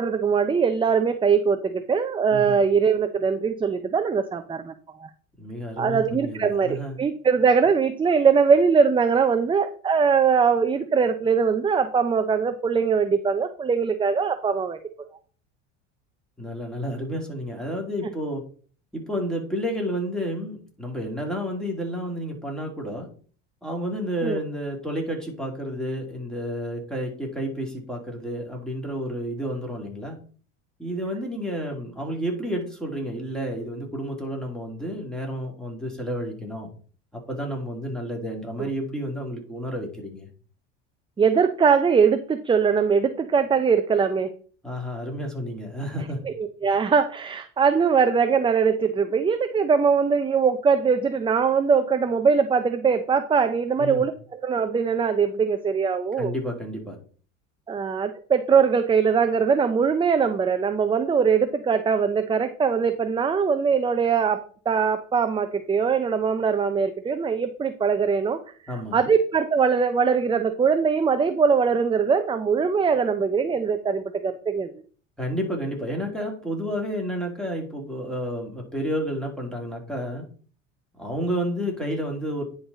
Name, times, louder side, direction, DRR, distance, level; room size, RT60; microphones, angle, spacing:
voice 1, 0.0-5.1 5.8-14.8 24.2-24.4 38.6-38.7 41.2-44.3 46.2-56.3 57.7-68.4 68.9-74.7, right 6 dB, 15° right, 8 dB, 0.5 m, -21 dB
voice 2, 5.4-7.0 16.4-18.4 18.9-23.1 23.6-30.2 30.8-36.7 37.3-40.3 44.6-46.2 53.8-54.1 56.2-57.0 68.7-69.0 75.2-80.3 81.0-82.4, equal, ahead, 1 dB, 2.6 m, -30 dB
9.9 x 4.0 x 3.9 m, 0.42 s
supercardioid pair, 95°, 36 cm